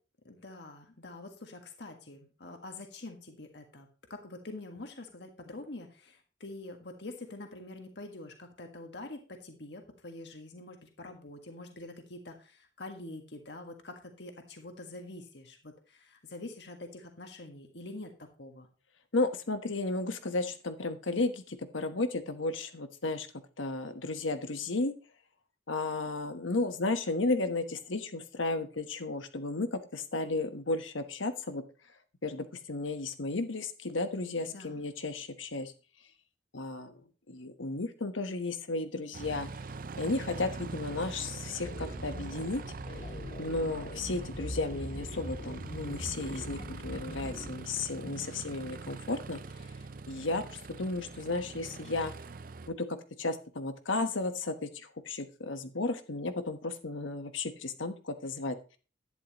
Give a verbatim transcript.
Да, да, вот слушай, а кстати, а а зачем тебе это? Как вот ты мне можешь рассказать подробнее? Ты вот если ты, например, не пойдешь, как-то это ударит по тебе, по твоей жизни, может быть, по работе, может быть, это какие-то коллеги, да, вот как-то ты от чего-то зависишь, вот зависишь от этих отношений или нет такого? Ну, смотри, я не могу сказать, что там прям коллеги какие-то по работе. Это больше, вот знаешь, как-то друзья друзей. А, ну, знаешь, они, наверное, эти встречи устраивают для чего? Чтобы мы как-то стали больше общаться. Вот, например, допустим, у меня есть мои близкие, да, друзья, с кем я Да. чаще общаюсь. А, и у них там тоже есть свои друзья. И они хотят, видимо, нас всех как-то объединить. Но все эти друзья мне не особо там, ну, не все из них вот мне нравятся, не, все- не со всеми мне комфортно. И я просто думаю, что, знаешь, если я буду как-то часто там отказываться от этих общих э, сборов, то меня потом просто на- вообще перестанут куда-то звать.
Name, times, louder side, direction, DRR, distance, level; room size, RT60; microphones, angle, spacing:
voice 1, 0.2-18.7 34.4-34.9 48.1-48.7, left 2 dB, 60° left, 4 dB, 1.7 m, -46 dB
voice 2, 19.1-23.3 23.6-24.9 25.7-31.6 32.2-35.7 36.5-37.0 37.3-39.5 40.0-42.6 43.4-49.4 50.1-52.1 52.7-58.6, left 2 dB, 85° left, 8 dB, 1.2 m, -33 dB
Aircraft, 39.1-52.7, right 3 dB, 45° right, 0.5 m, -43 dB
sound 1, 41.6-47.5, equal, 40° left, 2.4 m, -42 dB
11.0 x 10.5 x 3.0 m, 0.35 s
head